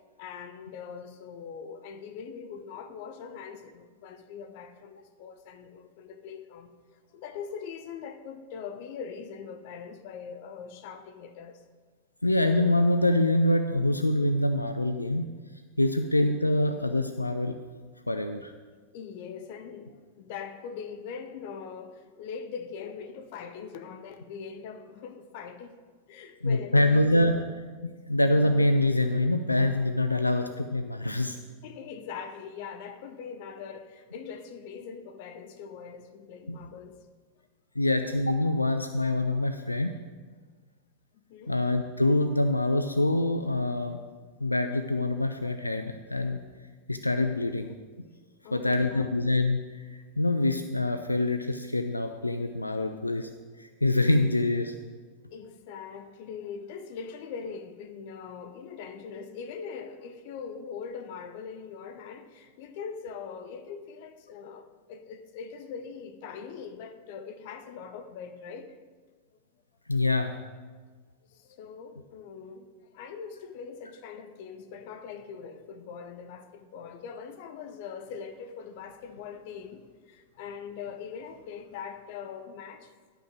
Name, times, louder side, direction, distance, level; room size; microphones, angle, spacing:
voice 1, 0.2-6.7 7.1-11.6 18.9-25.8 26.1-27.4 31.6-37.0 41.1-41.6 48.4-49.1 55.3-68.8 71.3-82.9, left 6 dB, 50° left, 0.8 m, -42 dB
voice 2, 12.2-15.3 15.8-17.6 18.1-18.5 26.4-27.4 28.1-31.4 36.5-36.6 37.8-39.9 41.5-44.0 44.4-46.4 46.9-47.8 48.5-53.3 53.6-54.7 69.9-70.3, left 1 dB, 85° left, 0.4 m, -25 dB
11.5 x 5.7 x 6.1 m
figure-of-eight pair, 90°, 0 cm